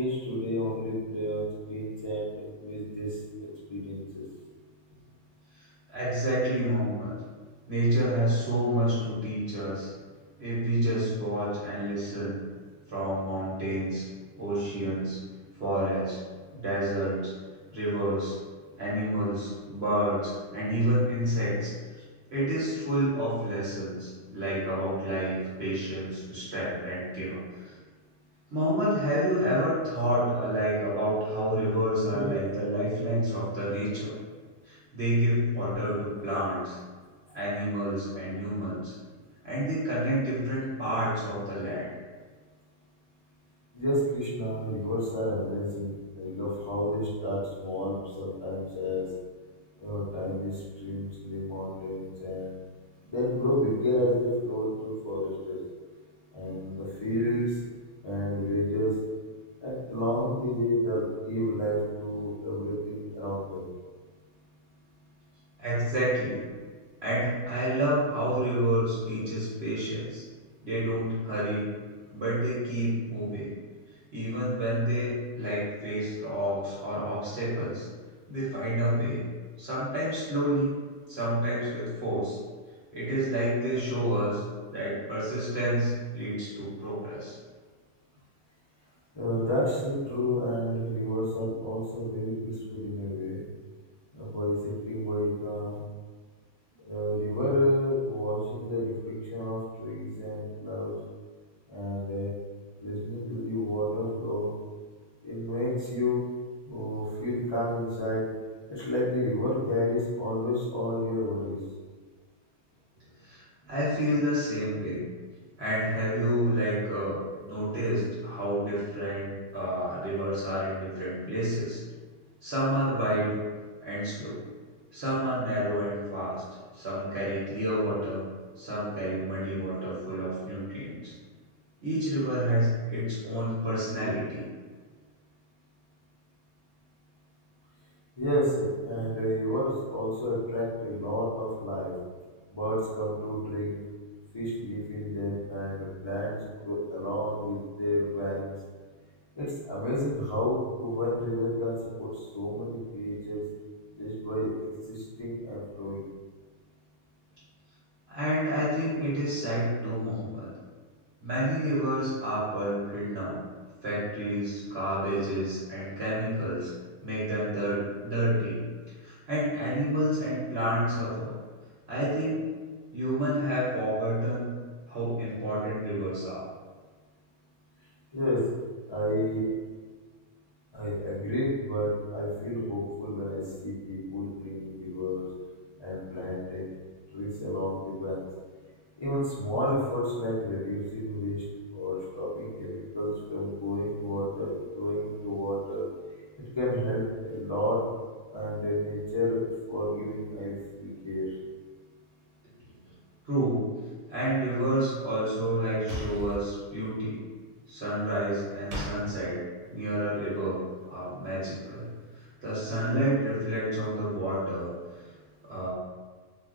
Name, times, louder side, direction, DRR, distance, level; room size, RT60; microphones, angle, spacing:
voice 1, 0.0-3.2 3.7-4.2 32.1-32.3 43.7-49.0 49.8-52.6 53.1-55.6 56.3-57.7 58.0-58.9 59.6-63.6 89.1-93.4 94.1-95.8 96.8-100.9 101.7-102.3 102.8-104.5 105.2-106.2 106.7-108.2 108.7-111.6 138.2-141.9 142.5-143.8 144.3-146.4 146.6-148.5 149.3-153.4 153.9-156.1 178.1-178.4 178.9-179.4 180.7-185.2 185.8-186.8 187.1-188.2 189.0-191.4 191.7-195.8 196.5-197.8 198.3-199.4 199.7-201.3, left 1 dB, 45° left, -9 dB, 0.3 m, -30 dB
voice 2, 5.6-7.1 7.7-9.9 10.4-12.4 12.9-14.0 14.3-15.2 15.6-16.2 16.5-17.3 17.7-18.4 18.7-22.0 22.3-27.7 28.5-34.1 34.7-36.8 37.3-38.9 39.4-41.9 65.6-66.4 67.0-70.2 70.6-71.6 72.1-73.5 74.1-77.9 78.3-79.2 79.6-80.7 81.1-82.4 82.9-84.4 84.7-87.4 113.2-115.0 115.6-121.8 122.4-123.4 123.8-124.4 124.9-126.4 126.7-128.2 128.6-131.1 131.8-134.5 158.1-160.5 161.2-163.4 163.8-166.7 167.0-168.6 169.0-171.3 171.9-172.4 172.9-174.5 174.9-176.5 203.2-203.6 204.1-207.2 207.7-209.4 209.7-210.6 210.9-211.9 212.2-214.7 215.5-215.7, equal, 50° right, -9 dB, 1.0 m, -29 dB
sound 1, 205.9-206.4 208.7-208.9, left 1 dB, 75° right, 1.1 m, -34 dB
2.4 x 2.2 x 3.6 m, 1.4 s
omnidirectional pair, 1.6 m